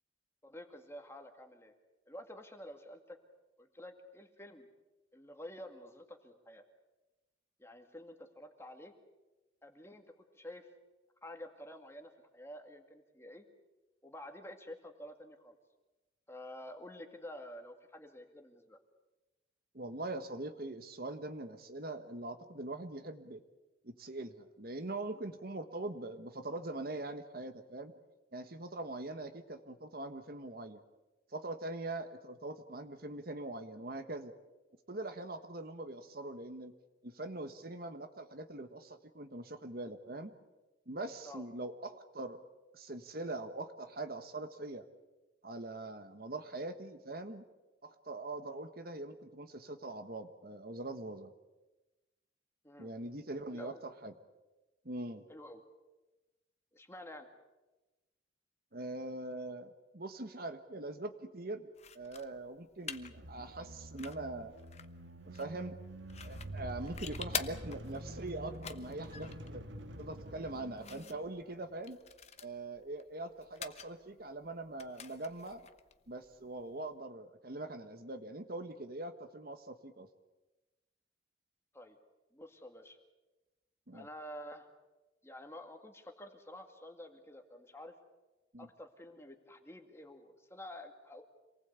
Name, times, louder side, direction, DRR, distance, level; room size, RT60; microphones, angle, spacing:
voice 1, 0.4-1.7 2.1-3.2 3.6-4.7 5.1-6.6 7.6-8.9 9.6-10.0 10.3-10.7 11.2-13.4 14.0-15.6 16.3-18.8 41.2-41.5 52.6-52.9 53.5-53.8 55.3-55.6 56.7-57.3 81.7-82.0 82.3-83.0 83.9-84.7 85.2-87.9 88.6-91.2, left 1 dB, 15° left, 5 dB, 2.2 m, -49 dB
voice 2, 19.7-23.4 23.8-27.9 28.3-30.8 31.3-34.3 34.9-36.7 37.0-40.3 40.9-42.4 42.7-44.8 45.4-47.4 47.8-51.3 52.8-54.1 54.8-55.2 58.7-64.5 65.2-65.8 66.2-69.7 70.0-72.0 72.4-75.7 76.1-80.1 83.9-84.1 88.5-88.7, right 2 dB, 55° right, 8 dB, 1.4 m, -42 dB
sound 1, 61.7-76.9, left 7 dB, 35° left, 1.1 m, -48 dB
sound 2, 62.9-71.7, right 1 dB, 80° right, 1.5 m, -47 dB
27.0 x 19.5 x 8.2 m, 1.1 s
head